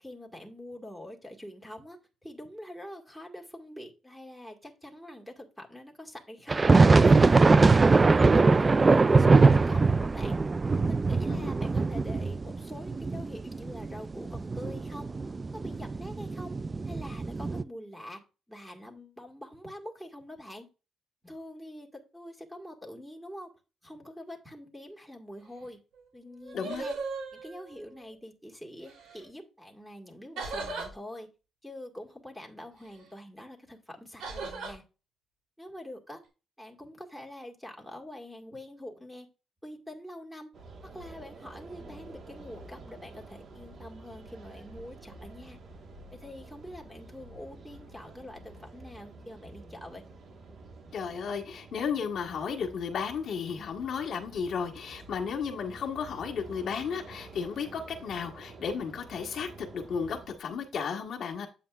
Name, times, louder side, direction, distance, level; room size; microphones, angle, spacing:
voice 1, 0.0-6.6 7.0-10.4 10.8-15.1 15.5-16.6 16.9-18.2 18.5-20.7 21.2-23.5 23.8-25.8 26.1-26.9 27.3-31.3 31.6-34.8 35.6-36.2 36.6-39.3 39.6-40.5 40.8-45.6 46.1-50.0, left 1 dB, ahead, 2.1 m, -45 dB
sound 1, 6.5-17.6, right 3 dB, 25° right, 0.3 m, -22 dB
sound 2, 25.9-26.0 26.3-28.1 28.8-29.3 30.4-30.9 34.2-34.7, right 3 dB, 90° right, 3.6 m, -37 dB
voice 2, 26.5-26.8 50.9-61.5, left 6 dB, 65° left, 1.6 m, -34 dB
sound 3, 40.5-60.4, right 3 dB, 55° right, 1.6 m, -49 dB
8.6 x 7.4 x 2.5 m
cardioid pair, 90°, 0 cm